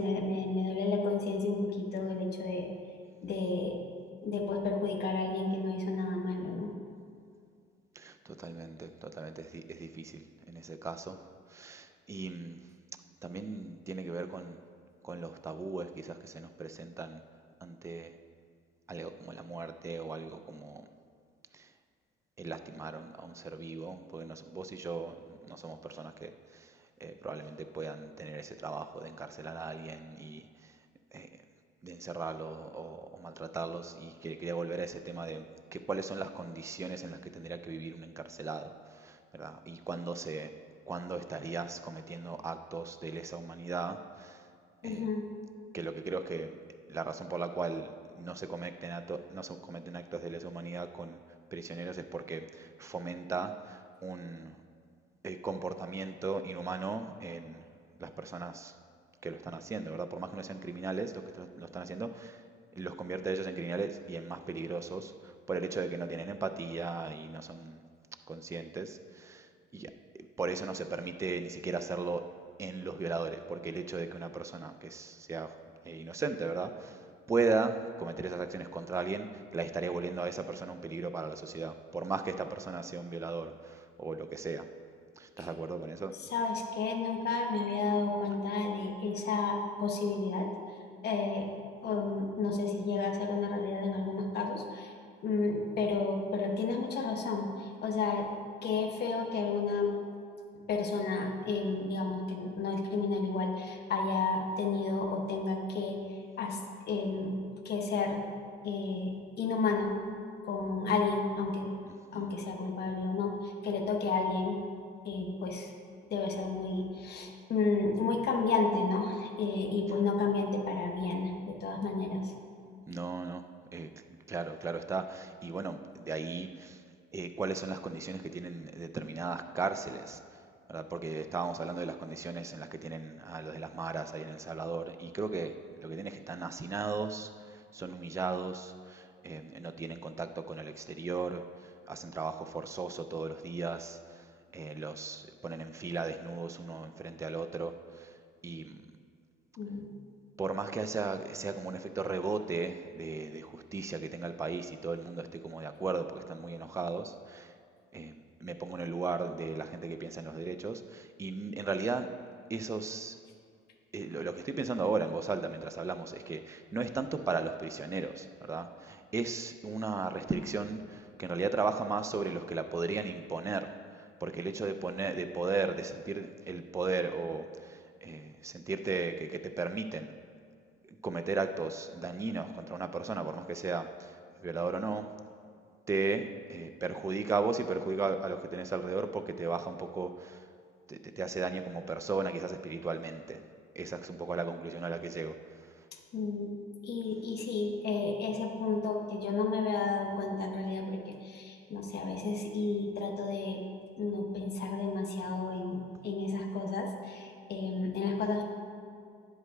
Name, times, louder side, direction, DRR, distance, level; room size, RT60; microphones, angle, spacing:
voice 1, 0.0-2.7 3.2-3.8 4.2-6.7 44.8-45.3 86.3-90.5 91.0-91.5 91.8-94.9 95.2-98.3 98.6-99.9 100.7-106.0 106.4-106.6 106.9-107.3 107.6-108.2 108.6-109.9 110.4-111.7 112.1-114.6 115.0-115.7 116.1-122.3 149.6-149.9 196.1-196.5 196.8-203.6 204.0-208.4, left 4 dB, 50° left, 2 dB, 0.9 m, -32 dB
voice 2, 8.0-11.2 11.5-12.6 13.2-14.6 15.0-17.2 17.6-18.1 18.9-20.8 21.5-21.7 22.4-30.8 31.1-31.3 31.8-35.4 35.7-40.5 40.9-44.4 44.8-45.1 45.7-46.6 46.9-51.2 51.5-54.6 55.2-57.7 58.0-58.7 59.2-62.4 62.8-67.8 68.3-69.9 70.2-72.3 72.6-84.7 85.2-86.1 112.1-112.3 122.9-123.4 123.7-126.8 127.1-130.4 130.7-144.3 144.5-148.2 148.4-148.9 150.4-157.5 157.9-162.1 162.5-163.2 163.9-180.1 180.8-185.1 185.9-190.5 190.9-193.4 193.8-195.9, right 4 dB, 15° right, 10 dB, 0.3 m, -37 dB
10.0 x 8.0 x 2.2 m, 2.3 s
cardioid pair, 115°, 21 cm